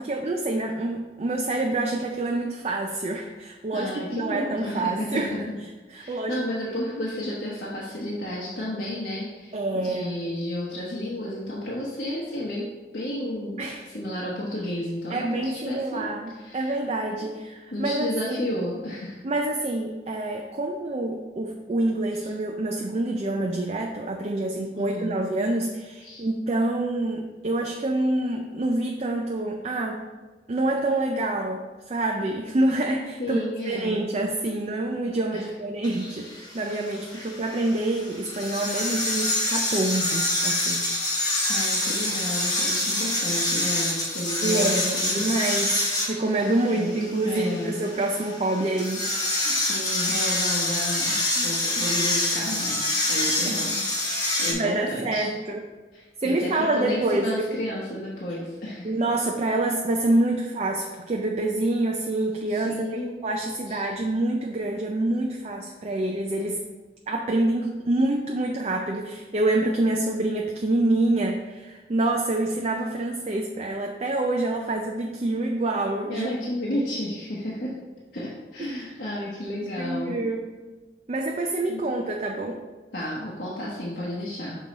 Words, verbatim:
Porque eu não sei, né? O meu cérebro acha que aquilo é muito fácil. Lógico ah, que não é tão fácil. Lógico. Não, mas é porque você já tem essa facilidade também, né? É... De, de outras línguas. Então, para você, assim, é bem, bem similar ao português. Então, é bem similar, é verdade. Não mas, te desafiou. Assim, mas assim, é, como o, o inglês foi meu, meu segundo idioma direto, aprendi assim com oito, nove anos, então eu acho que eu não, não vi tanto, ah, não é tão legal, sabe? Não é tão Sim, diferente é. assim, não é um idioma diferente na minha mente, porque eu fui aprender espanhol mesmo com uns catorze, assim. Ah, que legal, é muito importante, né? É, demais. Recomendo muito, inclusive, é. o seu próximo hobby aí. Sim, é, vai dar certo. Você me fala depois. Das crianças depois. Nossa, pra elas vai ser muito fácil, porque bebezinho, assim, criança tem plasticidade muito grande, é muito fácil pra eles. Eles aprendem muito, muito rápido. Eu lembro que minha sobrinha pequenininha, nossa, eu ensinava francês pra ela. Até hoje ela faz o biquinho igual. Ai, que bonitinho. Ai, que legal. Mas depois você me conta, tá bom? Tá, vou contar sim, pode deixar.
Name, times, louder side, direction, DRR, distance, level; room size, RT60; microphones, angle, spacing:
voice 1, 0.0-5.3 5.9-6.4 9.5-10.1 13.6-13.9 15.1-18.4 19.2-30.0 30.5-33.4 33.6-40.9 44.4-45.8 46.1-49.5 53.5-53.6 54.5-55.6 56.2-57.3 58.8-66.6 67.1-76.3 78.6-78.7 79.8-80.4 80.7-80.8 81.1-82.6, right 2 dB, 35° right, 1 dB, 0.5 m, -27 dB
voice 2, 3.7-5.4 5.9-12.7 12.9-16.8 17.2-17.3 17.7-19.2 22.1-22.3 24.7-25.2 26.0-26.2 33.2-34.0 35.3-35.5 37.1-37.3 41.5-45.2 45.8-46.1 46.7-47.0 47.2-47.8 49.4-53.8 54.4-55.3 55.9-58.9 62.5-63.1 63.7-63.9 76.1-77.7 78.1-80.3 81.7-81.8 82.9-84.6, left 1 dB, 65° left, -7 dB, 1.0 m, -32 dB
sound 1, 35.8-54.5, left 1 dB, 20° left, 1.1 m, -27 dB
6.2 x 3.8 x 4.1 m, 1.3 s
head